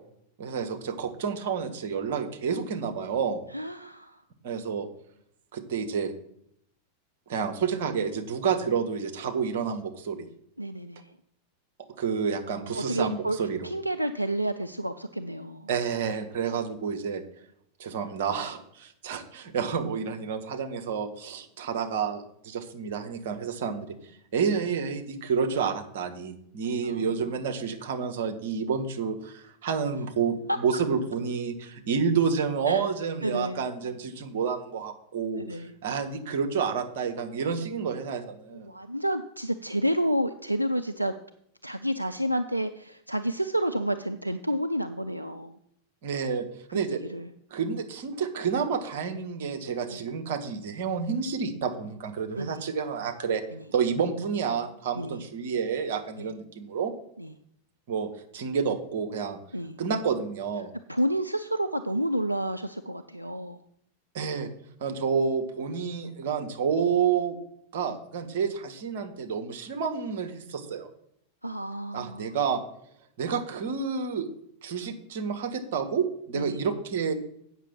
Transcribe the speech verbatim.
회사에서 진짜 걱정 차원에서 진짜 연락이 계속 했나 봐요. 그래서 그때 이제 그냥 솔직하게 이제 누가 들어도 이제 자고 일어난 목소리, 네네네. 어, 그 약간 부스스한 목소리로 핑계를 댈래야 될 수가 없었겠네요. 네, 그래가지고 이제 죄송합니다. 자, 뭐 이런 이런 사정에서 자다가 늦었습니다 하니까 회사 사람들이 에이 에이 에이 니 그럴 줄 알았다. 니, 니 요즘 맨날 주식하면서 니 이번 주 하는 보, 모습을 보니 일도 좀 어 좀 약간 좀 집중 못하는 것 같고 아 니 그럴 줄 알았다 이런 식인 거예요 회사에서는. 완전 진짜 제대로 제대로 진짜 자기 자신한테 자기 스스로 정말 된, 된통 혼이 난 거네요. 네, 근데 이제 근데 진짜 그나마 다행인 게 제가 지금까지 이제 해온 행실이 있다 보니까 그래도 회사 측에서는 아 그래 너 이번뿐이야 다음부터는 주의해 약간 이런 느낌으로 네. 뭐 징계도 없고 그냥 네. 끝났거든요. 본인 스스로가 너무 놀라셨을 것 같아요. 네, 저 본인, 그러니까 저가 그냥 제 자신한테 너무 실망을 했었어요. 아, 아 내가 내가 그 주식 좀 하겠다고 내가 이렇게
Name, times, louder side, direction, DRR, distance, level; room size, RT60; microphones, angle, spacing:
voice 1, 0.4-3.4 4.4-4.9 5.5-6.1 7.3-10.2 12.0-13.7 15.7-17.2 17.8-23.9 24.3-35.4 35.8-38.7 46.0-46.4 46.7-47.0 47.5-53.4 53.7-56.9 57.9-59.4 59.8-60.7 64.1-64.5 64.8-67.3 67.7-70.9 71.9-72.6 73.2-74.3 74.6-77.1, right 6 dB, 55° right, 6 dB, 1.3 m, -29 dB
voice 2, 3.5-4.2 10.6-11.1 12.5-13.4 13.6-15.7 26.8-27.4 30.5-30.6 32.7-32.9 33.2-33.6 35.4-35.7 38.5-41.1 41.6-45.6 47.1-47.3 49.9-50.0 52.3-52.6 53.5-53.6 54.9-55.3 56.2-56.3 57.2-57.4 59.5-59.8 60.9-63.6 71.4-72.3 76.3-76.7, right 1 dB, 85° right, 9 dB, 0.4 m, -30 dB
8.2 x 6.2 x 7.4 m, 0.71 s
figure-of-eight pair, 90°, 0 cm